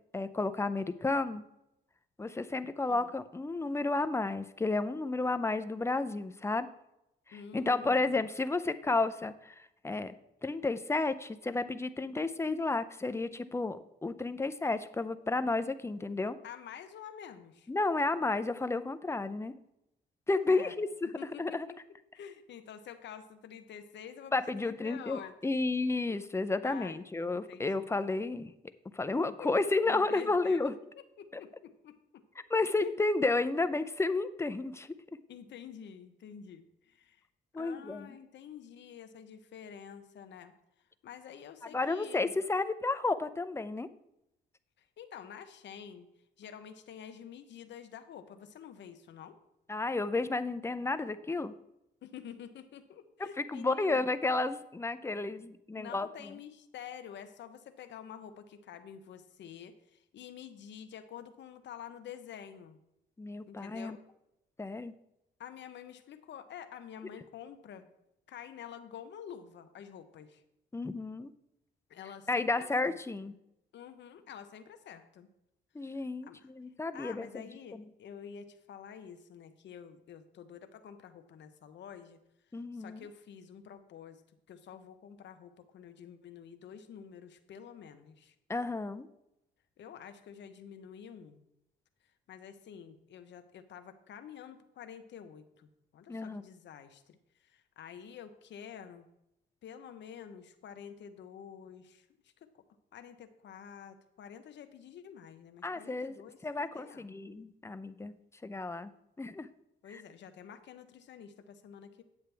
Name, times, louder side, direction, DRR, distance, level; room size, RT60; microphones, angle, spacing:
voice 1, 0.1-1.4 2.2-6.7 7.3-10.1 10.4-16.4 17.7-19.5 20.3-20.9 21.4-21.7 24.3-28.5 28.9-30.7 32.5-34.9 37.5-38.1 41.7-43.9 49.7-51.5 53.2-56.3 63.2-64.0 64.6-64.9 70.7-71.3 72.3-73.3 75.7-77.4 77.7-77.8 82.5-83.0 88.5-89.1 96.1-96.4 105.6-106.2 106.4-108.1 108.4-108.9 109.2-109.5 109.9-110.0, left 3 dB, 15° left, 12 dB, 0.6 m, -32 dB
voice 2, 7.3-8.1 16.4-17.7 20.5-20.7 21.2-21.8 22.1-25.3 26.6-27.0 27.3-27.9 29.1-29.5 29.8-32.2 32.8-33.1 35.3-37.2 37.5-40.5 41.0-42.4 44.8-46.1 46.4-49.4 52.0-54.0 55.7-62.8 63.5-64.0 65.4-67.9 68.3-70.4 71.9-73.0 73.7-75.3 75.9-76.5 76.9-82.2 82.7-84.2 84.5-88.3 89.8-91.4 92.3-99.1 99.6-102.5 102.9-107.1 109.8-112.0, left 8 dB, 65° left, 9 dB, 0.9 m, -49 dB
9.6 x 8.1 x 3.4 m, 0.84 s
cardioid pair, 90°, 20 cm